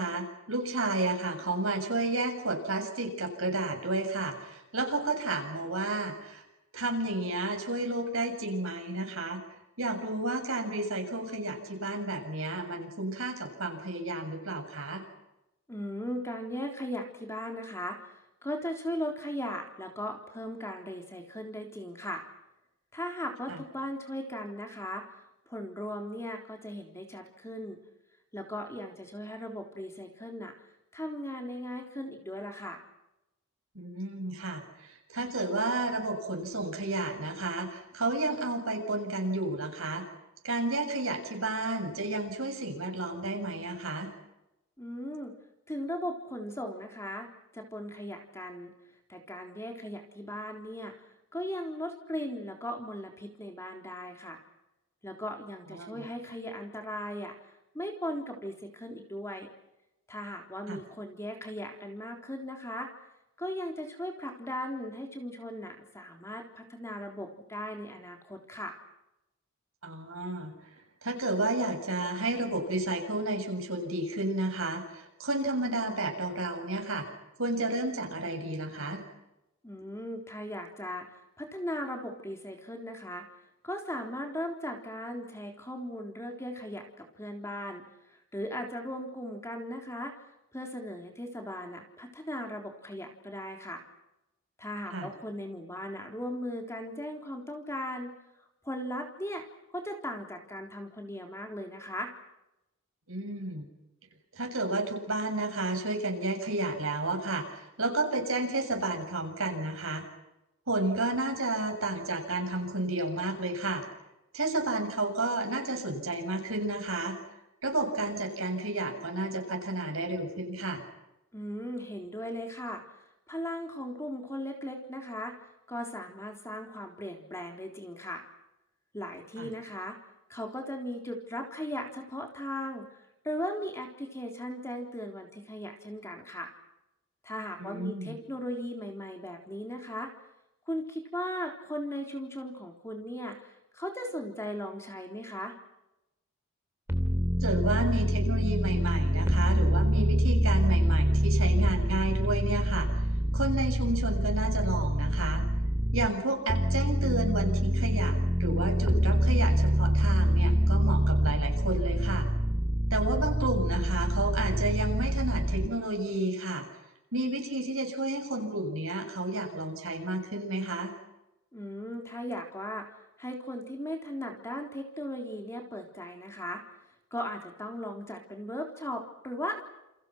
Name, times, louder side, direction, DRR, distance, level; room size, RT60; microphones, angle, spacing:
voice 1, 0.0-6.4 6.7-9.4 9.8-15.0 23.5-23.6 33.8-40.0 40.4-44.1 55.7-56.0 60.7-60.8 69.8-70.5 71.0-77.0 77.4-79.0 94.9-95.1 103.1-103.7 104.3-110.0 110.7-113.8 114.3-117.2 117.6-120.8 129.4-129.5 137.6-138.2 147.4-152.9 153.3-155.4 155.9-162.3 162.9-166.6 167.1-170.9, right 2 dB, 80° right, 4 dB, 7.0 m, -31 dB
voice 2, 15.7-22.2 22.9-25.1 25.5-27.8 28.3-30.5 30.9-32.8 44.8-45.3 45.7-48.7 49.1-51.0 51.3-54.4 55.0-57.3 57.7-59.5 60.1-62.9 63.4-68.8 79.6-81.1 81.4-83.3 83.6-87.8 88.3-90.1 90.5-93.8 94.6-98.1 98.6-99.4 99.7-102.1 121.3-122.8 123.3-125.3 125.7-128.2 128.9-130.0 130.3-132.9 133.2-136.5 137.2-140.1 140.7-145.6 171.5-172.9 173.2-176.6 177.1-179.6, equal, 15° left, 3 dB, 3.6 m, -38 dB
sound 1, 146.9-156.1 156.5-165.7, equal, 10° right, 2.4 m, -26 dB
29.0 x 28.5 x 6.1 m, 0.92 s
head